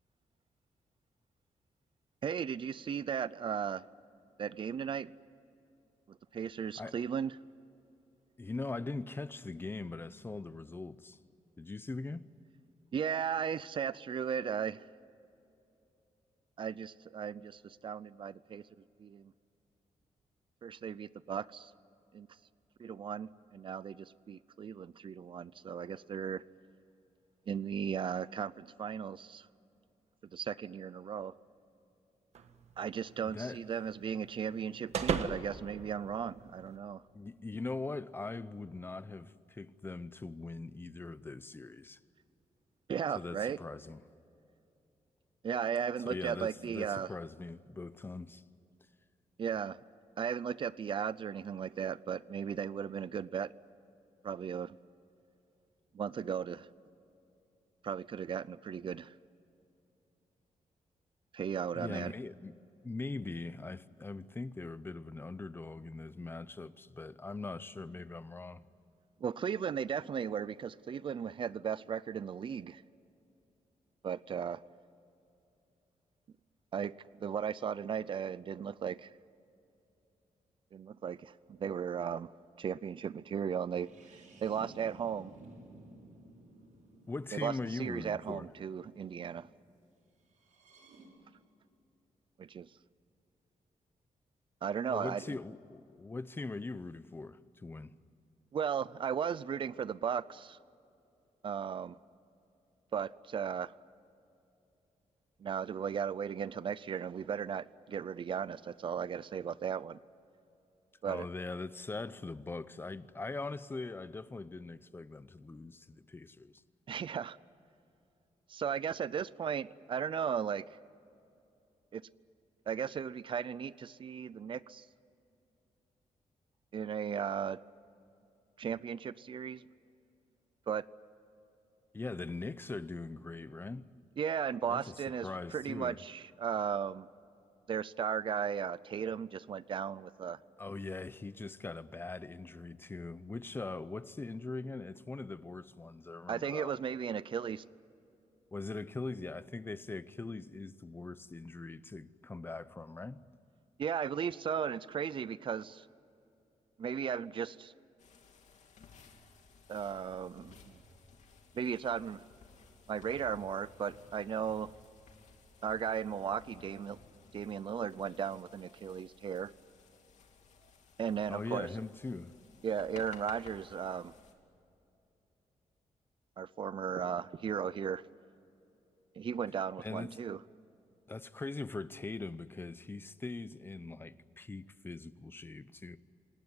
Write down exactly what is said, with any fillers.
Hey, did you see that uh, that game tonight with the Pacers, I, Cleveland? You know, I didn't catch the game, but I saw the results. Did you see the game? Yeah, I sat through it. I, I just, I'm just astounded by the Pacers beating. First, they beat the Bucks in three to one, and now they just beat Cleveland three to one. So I guess they're in the uh, conference finals for the second year in a row. I just don't that, see them as being a championship team, but I guess maybe I'm wrong. I don't know. You know what? I would not have picked them to win either of those series. Yeah, so that's right? surprising. Yeah, I haven't so looked yeah, at like the. That uh, surprised me both times. Yeah, I haven't looked at the odds or anything like that, but maybe they would have been a good bet. Probably a month ago to. Probably could have gotten a pretty good payout on yeah, that. May, maybe. I I would think they were a bit of an underdog in those matchups, but I'm not sure. Maybe I'm wrong. Well, Cleveland, they definitely were because Cleveland had the best record in the league. But uh, I, the, what I saw tonight uh, didn't look like didn't look like they were um, championship material, and they they lost at home. What team they lost are the you series at home for? To Indiana, which is I don't know. Well, what, I, team, what team are you rooting for to win? Well, I was rooting for the Bucks, um, but uh, now we got to wait again until next year, and we better not get rid of Giannis. That's all I got to say about that one. But, oh yeah, that's sad for the Bucks. I, I honestly, I definitely didn't expect them to lose to the Pacers. Yeah. So I guess at this point, I don't know. Like, it's. I guess it would be kind of neat to see the Knicks in a. Uh, championship series, but yeah, the Knicks are doing great, right? Yeah, and Boston is pretty too. much um, their star guy uh, Tatum just went down with a. Oh yeah, he just got a bad injury too. Which uh, what's the injury again? It's one of the worst ones. I remember. I think it was maybe an Achilles. Was it Achilles? Yeah, I think they say Achilles is the worst injury to come back from, right? Yeah, I believe so, and it's crazy because maybe I'm just. Um, maybe it's on my radar more, but I know our guy in Milwaukee, Damian, Damian Lillard, went down with an Achilles tear. And then, of oh, course, yeah, him too. Yeah, Aaron Rodgers, um, our former uh, hero here, he went down with and one too. That's crazy for Tatum because he stays in like peak physical shape too.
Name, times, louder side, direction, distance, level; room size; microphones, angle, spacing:
voice 1, 2.2-3.8 4.4-5.1 6.1-7.3 12.9-14.8 16.6-18.6 19.0-19.3 20.6-21.7 22.1-22.3 22.8-26.4 27.5-29.5 30.3-31.3 32.8-37.0 42.9-43.6 45.4-47.1 49.4-49.8 50.2-53.5 54.2-54.8 55.9-56.7 57.8-59.1 61.3-62.1 69.2-72.8 74.0-74.6 76.7-76.9 77.2-79.1 80.7-82.3 82.6-83.9 84.4-85.3 87.3-89.5 92.4-92.7 94.6-95.4 98.5-100.6 101.4-101.9 102.9-103.7 105.4-110.0 111.0-111.3 116.9-117.4 118.5-120.7 121.9-122.0 122.7-124.8 126.7-127.6 128.6-129.6 130.7-130.8 134.2-137.1 137.7-140.4 146.3-147.6 153.8-155.9 156.8-157.7 159.7-160.8 161.5-162.2 162.9-164.7 165.6-167.0 167.3-169.5 171.0-171.7 172.6-174.1 176.4-178.0 179.2-180.4, right 7 dB, 40° right, 0.5 m, -36 dB
voice 2, 8.4-11.2 11.6-12.2 33.2-33.6 37.1-42.0 43.2-44.0 46.0-48.4 61.7-62.5 62.8-68.7 87.1-88.5 94.9-97.9 111.1-116.6 131.9-133.9 134.7-135.0 135.2-136.0 140.6-146.7 148.5-153.2 171.3-172.3 179.8-180.2 181.1-186.0, left 3 dB, 15° left, 0.7 m, -41 dB
sound 1, 32.3-36.8, right 6 dB, 60° right, 1.4 m, -40 dB
sound 2, 83.7-89.4 90.3-91.0, right 2 dB, 90° right, 6.4 m, -56 dB
sound 3, 158.0-174.3, left 5 dB, 70° left, 2.8 m, -58 dB
27.5 x 19.5 x 9.6 m
wide cardioid pair, 165°, 13 cm